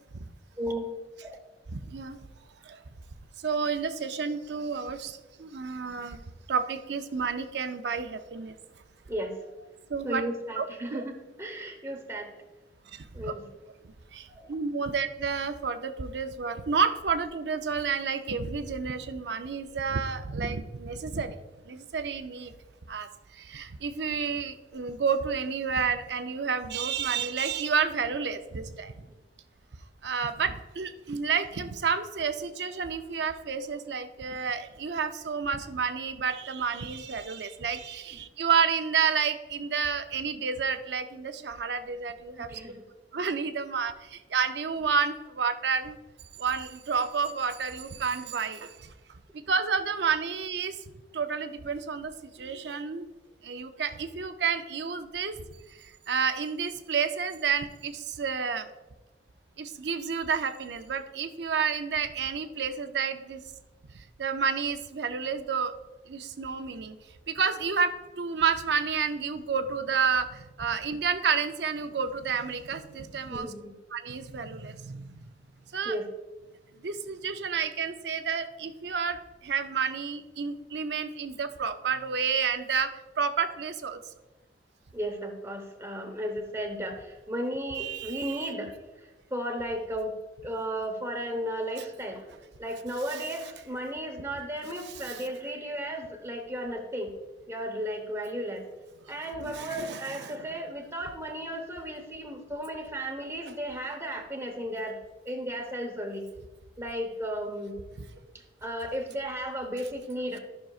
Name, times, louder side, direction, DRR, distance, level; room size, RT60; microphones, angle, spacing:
voice 1, 0.6-0.9 1.2-1.4 9.1-9.6 10.0-12.3 13.1-13.4 14.3-14.5 42.5-42.8 73.3-73.7 75.8-76.1 84.9-88.7 89.3-90.1 90.4-92.2 92.6-97.1 97.5-98.6 99.1-105.0 105.2-106.3 106.8-107.8 108.6-110.4, equal, 15° right, 3 dB, 1.0 m, -34 dB
voice 2, 1.7-2.2 2.6-2.8 3.4-6.2 6.5-8.5 9.9-10.2 10.6-11.0 12.9-13.3 13.8-22.5 22.9-28.9 30.0-42.6 43.1-46.0 46.4-48.9 49.3-50.8 51.1-53.1 53.4-58.7 59.6-63.4 63.9-65.7 66.1-67.0 67.3-73.5 73.9-75.3 75.7-76.0 76.8-84.0 87.7-88.5 91.8-91.9 93.1-93.2 94.8-95.2 99.4-100.3 108.0-108.1, right 6 dB, 70° right, 9 dB, 0.6 m, -30 dB
13.0 x 6.1 x 2.4 m, 1.1 s
head